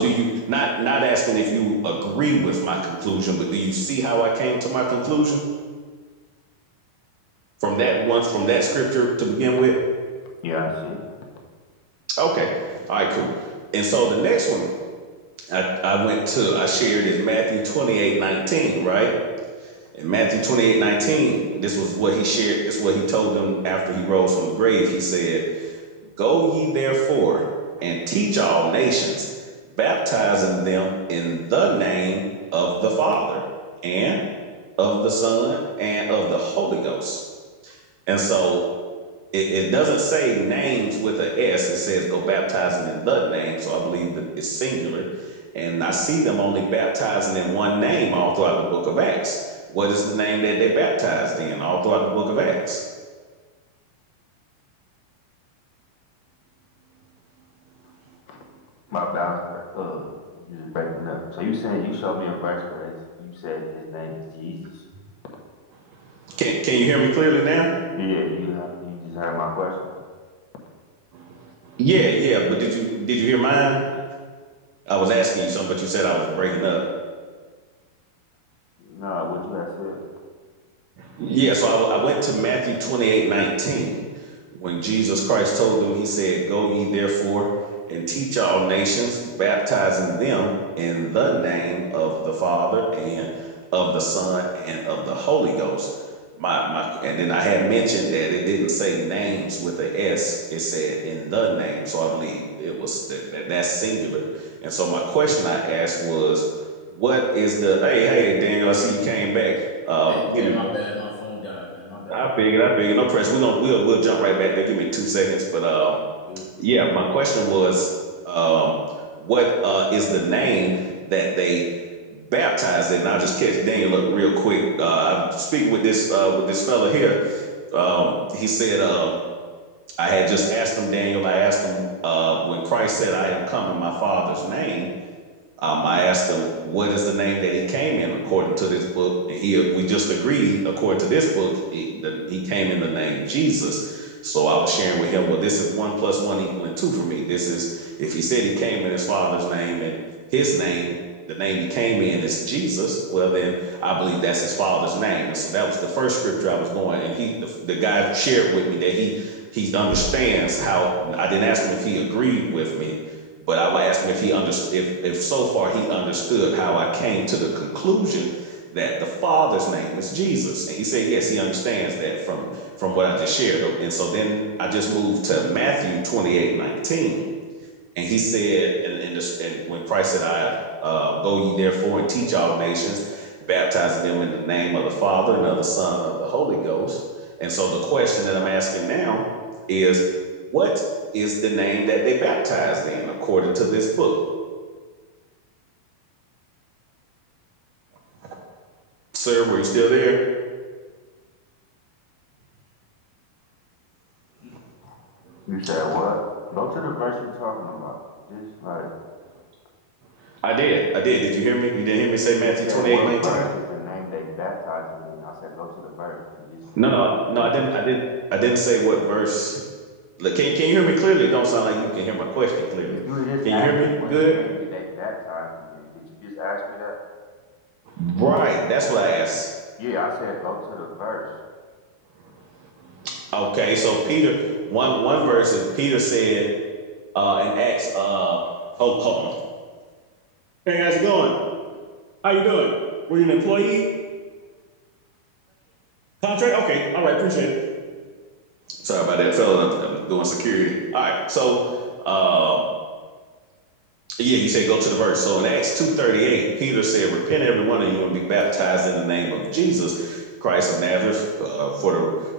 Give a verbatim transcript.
do you, not, not asking if you agree with my conclusion, but do you see how I came to my conclusion? From that once, from that scripture to begin with? Yeah, I see. Okay, all right, cool. And so the next one, I, I went to, I shared is Matthew twenty-eight nineteen, right? In Matthew twenty-eight nineteen, this was what he shared, this is what he told them after he rose from the grave. He said, "Go ye therefore and teach all nations, baptizing them in the name of the Father and of the Son and of the Holy Ghost." And so it, it doesn't say names with an S, it says go baptizing in the name, so I believe that it's singular. And I see them only baptizing in one name all throughout the book of Acts. What is the name that they baptized in all throughout the book of Acts? My bad. Uh, just breaking up. So you saying you showed me a verse where you said his name is Jesus? Can Can you hear me clearly now? Yeah, you have. You just heard my question. Yeah, yeah. But did you did you hear mine? I was asking you something, but you said I was breaking up. No, what you had said. Yeah, so I, I went to Matthew twenty-eight nineteen when Jesus Christ told them, he said, "Go ye therefore and teach all nations, baptizing them in the name of the Father and of the Son and of the Holy Ghost." My, my, and then I had mentioned that it didn't say names with the S, it said in the name. So I believe it was that, that's singular. And so my question I asked was, what is the, hey, hey, Daniel, I see you came back. Um, yeah, my bad, my phone died, man. My bad. I figured, I figured, no pressure. We're gonna, we'll, we'll jump right back there. Give me two seconds. But uh, yeah, my question was, um, what uh, is the name that they baptized in? And I'll just catch Daniel up real quick. Uh, I'm speaking with this uh, with this fella here. Um, he said, uh, I had just asked him, Daniel, I asked him, uh, when Christ said, "I am come in my Father's name," um, I asked him, what is the name that he came in according to this book? And he, we just agreed, according to this book, he, the, he came in the name Jesus. So I was sharing with him, well, this is one plus one equaling two for me. This is, if he said he came in his Father's name and his name, the name he came in is Jesus, well then I believe that's his Father's name. And so that was the first scripture I was going, and he, the, the guy shared with me that he he understands how, I didn't ask him if he agreed with me, but I asked him if he understood, if, if so far he understood how I came to the conclusion that the Father's name is Jesus. And he said, yes, he understands that from, from what I just shared. And so then I just moved to Matthew twenty-eight nineteen. And he said, and, and, this, and when Christ said, I uh, go ye therefore and teach all nations, baptizing them in the name of the Father and of the Son and of the Holy Ghost. And so the question that I'm asking now is, what is the name that they baptized in according to this book? Sir, were you still there? You said what? Go to the verse you're talking about. Just like I did. I did. Did you hear me? You didn't hear me say Matthew twenty-eight nineteen? The name they baptized in. I said go to the verse. No, no, no. I didn't. I didn't. I didn't say what verse. Look, can, can you hear me clearly? It don't sound like you can hear my question clearly. You can you hear me? Good. They baptized in. Did you just ask me that? Right. That's what I asked. Yeah, I said go to the verse. Okay, so Peter, one one verse is Peter said uh, in Acts. Uh, hold, hold on. Hey, how's it going? How you doing? Were you an employee? Contract? Okay, all right, appreciate it. Sorry about that, fella. I'm doing security. All right, so uh, yeah, you said go to the verse. So in Acts two thirty-eight, Peter said, "Repent every one of you and be baptized in the name of Jesus Christ of Nazareth uh, for the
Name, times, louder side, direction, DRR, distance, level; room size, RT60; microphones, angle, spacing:
voice 1, 0.0-5.4 7.6-9.7 12.2-13.5 13.7-14.7 15.5-19.1 19.9-25.8 26.2-27.5 27.8-29.3 29.8-32.2 32.5-33.4 33.8-34.2 34.8-37.2 37.6-37.7 38.1-38.6 39.3-49.4 49.7-52.8 66.3-67.7 71.7-74.0 74.9-76.8 81.0-84.0 84.5-87.5 87.9-90.5 90.8-95.9 96.4-106.4 107.0-109.5 109.9-110.5 112.1-116.0 116.6-117.9 118.3-118.7 119.2-121.6 122.1-127.5 127.7-129.1 130.0-134.9 135.6-150.0 150.3-150.9 151.3-162.9 163.4-177.2 178.0-180.5 180.8-187.0 187.4-189.2 189.7-190.0 190.5-190.7 191.1-194.1 199.1-200.2 210.4-213.5 216.8-218.0 218.3-219.6 220.2-223.0 223.5-224.4 228.0-229.5 233.3-236.5 237.2-238.4 238.8-239.3 240.7-241.3 242.2-242.7 243.1-243.9 246.2-247.5 248.8-251.8 252.1-252.6 254.2-262.3, right 4 dB, 70° right, 0 dB, 2.1 m, -21 dB
voice 2, 10.4-11.3 58.3-58.4 58.9-60.1 60.4-64.8 68.0-69.9 78.8-80.0 204.8-204.9 205.5-206.2 206.5-208.0 208.3-208.9 212.4-216.6 217.4-217.7 222.9-227.0 229.8-231.2, left 3 dB, 80° left, 0 dB, 3.0 m, -28 dB
voice 3, 110.1-112.3 116.3-116.5 204.4-204.5, left 1 dB, 60° left, -5 dB, 1.8 m, -30 dB
sound 1, 159.9-161.7, right 2 dB, 90° right, 1.9 m, -34 dB
7.5 x 5.3 x 6.5 m, 1.5 s
omnidirectional pair, 4.5 m